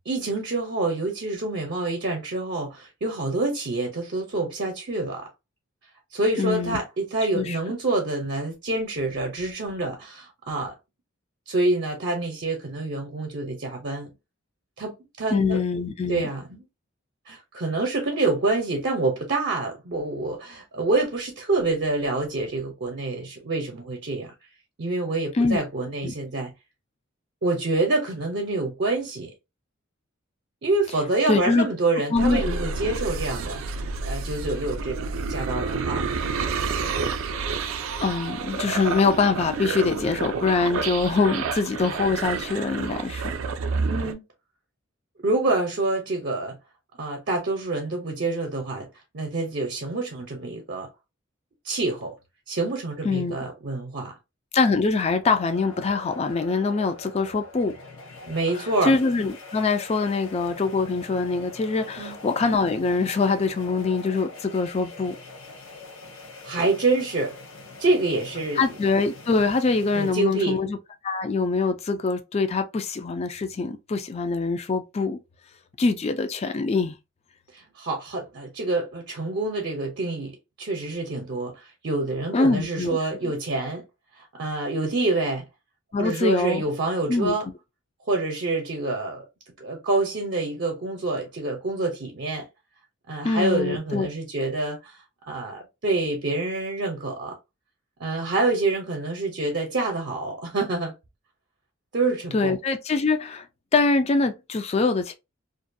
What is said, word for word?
疫情之后，尤其是中美贸易战之后，有好多企业它都做不下去了。所以说嗯，他他有确实。能做的呢，坚持着、支撑着，啊，所以呢，他那些可能员工就得加班。他他他嗯嗯。对呀，可能是跟这有关系，但我不大我我呃我也不是特别地了解这个国内是为什么会这样，因为我也不嗯在国内嗯。现在。我觉得可能跟这有关系。因为否则要对，不然就是那么多人，他为什么会接受这样的，呃，九九六这种加班儿文化呢？嗯，就是没有办法，必须得接受，不然就自己都活不下去了，应该是。嗯。如果说这个，呃，大多数人都不接受的话，那它就形不成这么一个气候，形不成这么一嗯。个文化。但可能就是还是大环境不太好吧，每个人都没有资格说不。没错儿。其实就是你刚才说的那个周国平说的那个，其实嗯。我看到有一个人说他对成功定义就是有资格说不。还真是，这个也是他觉得对，他觉得一个人很能不能成功，精辟。就看他有没有资格对他不喜欢的事情、不喜欢的人说不，拒绝的权利。好好呃，这个，呃，成功的这个定义确实是挺多。有的人可能嗯，是说有钱，呃，有地位，或者财务自说是由，有房有嗯，车，对。或者是这个，呃，高薪的一个工作这个工作体面。呃，还有的嗯，对。人可能是觉得，呃，被别人认可，呃，还有一些人可能是觉得嫁得好，都是成对，功。对，其实但是真的就所有的情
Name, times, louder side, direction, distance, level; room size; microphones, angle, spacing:
voice 1, 0.1-5.3 6.1-10.7 11.5-14.1 14.8-15.6 16.0-16.6 17.3-24.3 24.8-26.5 27.4-29.3 30.6-33.7 34.0-36.1 43.9-44.2 45.2-46.6 47.0-48.9 49.1-50.9 51.6-52.1 52.5-54.1 58.3-58.9 62.0-62.2 66.4-67.3 67.8-68.6 69.9-70.6 77.5-83.8 84.2-85.5 86.0-87.4 88.1-89.2 89.6-92.5 93.1-95.0 95.3-97.4 98.0-100.9 101.9-102.5, right 2 dB, 55° right, 0.6 m, -27 dB
voice 2, 6.4-6.8 7.3-7.6 15.3-16.3 25.3-25.6 26.0-26.1 31.3-31.7 32.1-32.4 37.5-37.7 38.0-43.3 53.0-53.4 54.5-57.8 58.5-65.2 68.6-70.8 71.0-75.2 75.8-77.0 82.3-83.0 85.9-86.6 87.1-87.3 93.2-94.1 102.3-103.5 103.7-105.1, left 4 dB, 30° left, 0.3 m, -24 dB
sound 1, 32.1-44.1, right 4 dB, 90° right, 0.4 m, -29 dB
sound 2, 55.2-70.1, left 3 dB, 85° left, 0.7 m, -43 dB
2.5 x 2.2 x 2.5 m
head